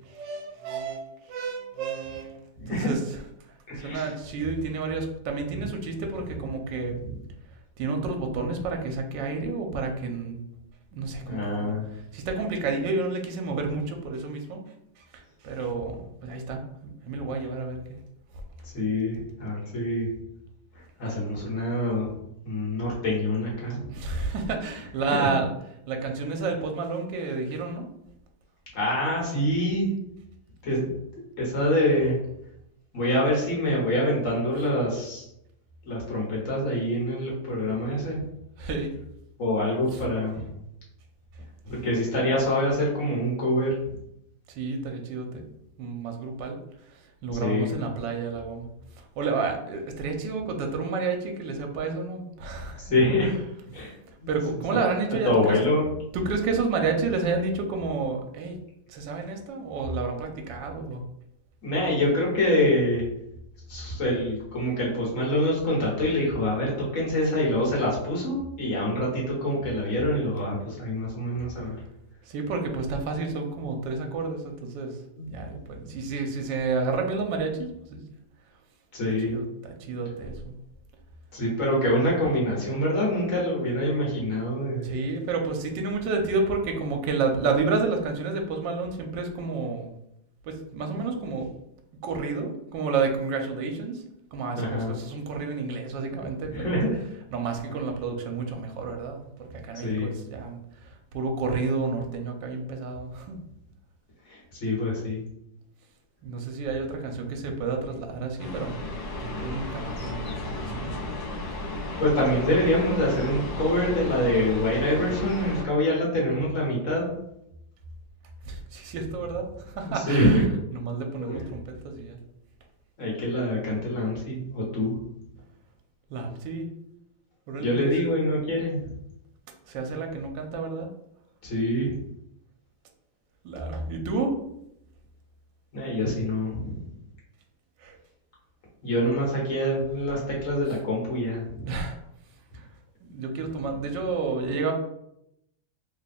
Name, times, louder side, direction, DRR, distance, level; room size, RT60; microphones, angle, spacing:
voice 1, 0.0-2.4 2.7-3.2 3.7-7.0 7.8-10.4 10.9-11.7 12.1-14.6 15.0-18.0 23.9-25.5 25.9-27.9 38.6-38.9 39.9-40.0 44.5-45.4 45.8-46.6 47.2-48.7 49.0-52.9 53.2-53.3 54.3-55.6 56.1-58.6 58.9-61.0 72.3-75.0 75.3-78.0 79.2-80.5 84.8-89.9 90.4-91.5 92.0-94.0 94.3-96.7 97.3-103.4 106.2-108.7 109.1-111.0 118.4-120.4 120.7-122.2 126.1-126.7 127.5-127.9 129.7-130.9 133.4-134.3 137.8-137.9 141.6-142.0 142.5-142.7 143.1-144.7, right 4 dB, 75° right, 3 dB, 1.3 m, -30 dB
voice 2, 2.6-2.9 3.7-4.1 5.5-5.6 7.0-7.2 11.2-11.9 18.6-20.1 21.0-22.1 22.4-23.9 25.1-25.3 28.7-29.9 30.6-30.8 31.4-32.2 32.9-35.2 35.8-38.2 39.4-40.4 41.6-44.0 47.4-47.7 52.8-53.3 53.7-53.9 54.2-54.3 54.7-54.8 55.2-55.9 61.6-63.1 63.7-71.8 75.2-75.3 78.9-79.4 81.3-84.9 94.5-94.9 96.5-97.0 99.8-100.1 104.3-105.2 112.0-117.1 119.9-120.4 121.2-121.4 123.0-124.9 127.6-128.9 131.4-132.0 135.7-136.9 138.8-141.7, left 1 dB, 45° left, -4 dB, 1.4 m, -25 dB
sound 1, 108.4-115.6, left 2 dB, 60° left, 1.3 m, -34 dB
3.3 x 2.2 x 4.0 m, 0.78 s
omnidirectional pair, 2.0 m